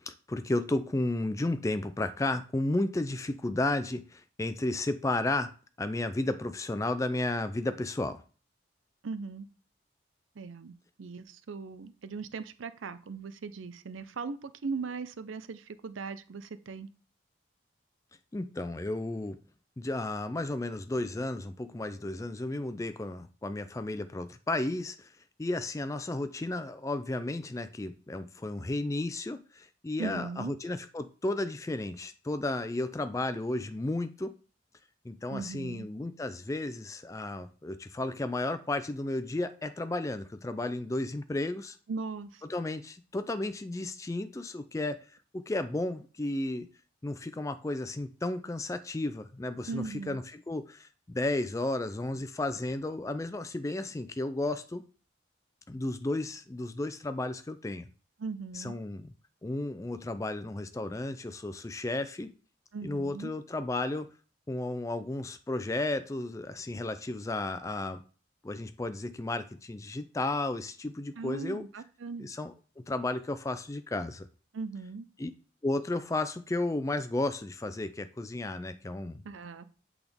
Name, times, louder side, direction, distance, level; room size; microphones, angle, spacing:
voice 1, 0.1-5.5 5.8-8.2 18.3-19.4 19.8-25.1 25.4-34.3 35.0-41.8 42.4-45.0 45.3-46.7 47.0-54.8 55.7-57.9 58.5-59.1 59.4-62.3 62.8-64.1 64.5-68.0 68.4-71.7 72.2-74.3 75.2-75.3 75.6-79.2, left 2 dB, 15° left, 0.3 m, -33 dB
voice 2, 9.0-9.5 10.4-16.9 30.0-30.5 35.3-35.9 41.9-42.4 49.7-50.2 58.2-58.8 62.7-63.3 71.2-72.3 74.5-75.1 79.2-79.6, right 4 dB, 85° right, 0.5 m, -39 dB
8.1 x 3.5 x 3.5 m
head